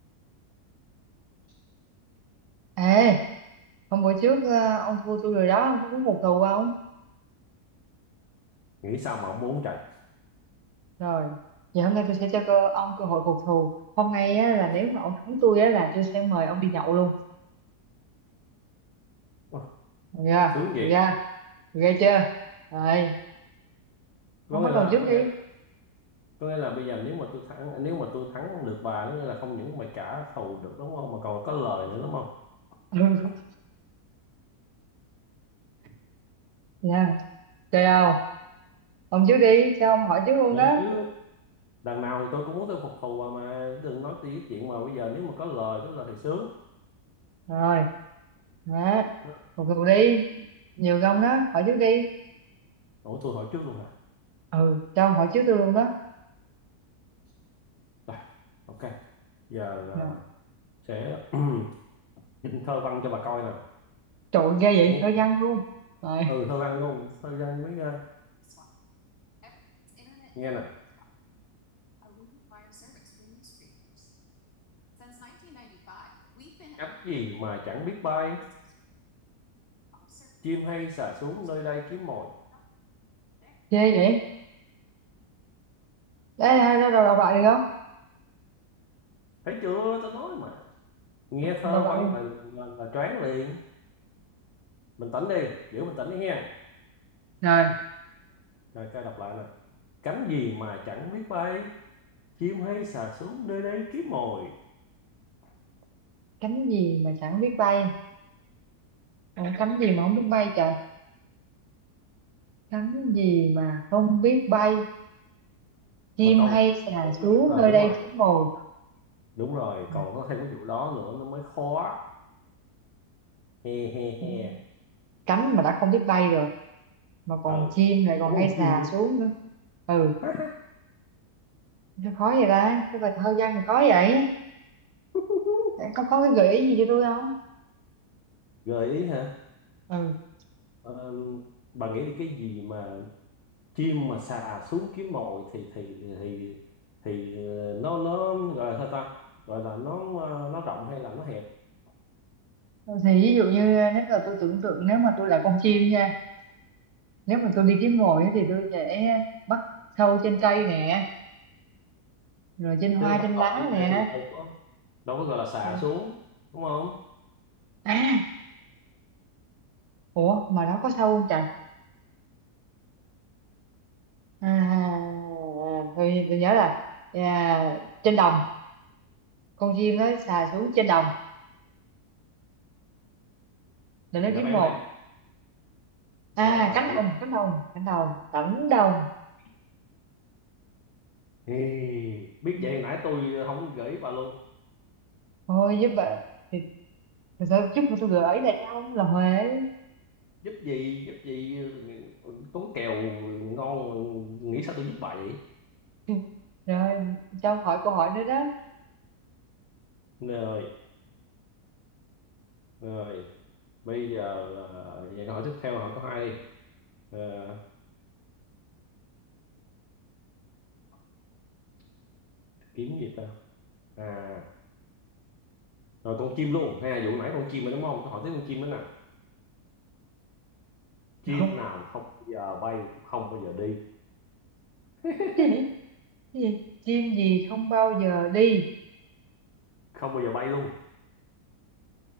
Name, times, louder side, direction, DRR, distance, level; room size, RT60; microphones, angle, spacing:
voice 1, 2.8-3.3 3.9-6.8 11.0-11.4 11.7-13.7 14.0-17.1 20.1-21.2 21.7-22.3 22.7-23.2 24.5-25.3 32.9-33.4 36.8-37.2 37.7-38.2 39.1-40.8 47.5-47.9 48.7-49.1 49.6-50.5 50.8-52.1 54.5-56.0 59.9-60.1 64.3-65.6 66.0-66.3 83.7-84.2 86.4-87.6 91.6-92.1 97.4-97.7 106.4-107.9 109.4-110.8 112.7-114.9 116.2-118.5 119.9-120.0 124.2-124.4 125.3-126.5 127.3-129.3 129.9-130.2 132.0-134.3 135.8-137.3 139.9-140.1 152.9-156.1 157.3-159.6 160.0-161.1 162.6-164.1 165.6-165.8 167.9-168.3 170.2-171.5 174.4-176.8 177.1-178.4 179.6-181.1 184.1-184.7 186.4-189.1 192.6-192.7 195.5-196.2 196.5-196.7 197.4-199.7 206.1-206.3 206.7-207.2 207.4-208.5 231.3-231.6 235.4-235.6 236.3-238.6, right 7 dB, 80° right, 6 dB, 1.1 m, -22 dB
voice 2, 8.8-9.8 19.5-19.7 20.5-20.9 24.5-25.2 26.4-32.3 40.5-41.1 41.8-46.5 49.2-49.4 53.0-53.9 58.1-58.2 58.7-59.0 59.5-60.2 60.8-61.7 62.4-63.6 64.9-65.0 66.3-68.0 68.6-68.7 70.0-70.7 72.0-73.4 75.0-76.1 76.4-78.4 80.1-82.3 83.4-83.5 89.4-90.7 91.3-93.6 95.0-96.5 98.7-99.5 100.0-101.7 102.4-104.5 116.2-116.6 117.0-117.1 117.5-118.0 119.4-122.0 123.6-124.6 127.5-127.7 128.2-128.9 130.2-130.5 135.3-135.7 138.7-139.3 140.8-141.4 141.7-143.1 143.7-146.6 147.0-149.1 149.5-151.4 163.0-164.5 165.1-166.2 166.5-167.0 184.2-184.8 186.4-187.0 191.5-194.4 200.4-205.4 210.2-210.7 212.8-213.3 213.8-216.4 217.1-217.6 222.7-223.3 224.0-224.4 226.0-228.9 231.2-233.8 235.0-235.5 239.9-240.7, left 5 dB, 85° left, 1 dB, 0.5 m, -32 dB
7.0 x 3.0 x 4.7 m, 0.85 s
omnidirectional pair, 1.7 m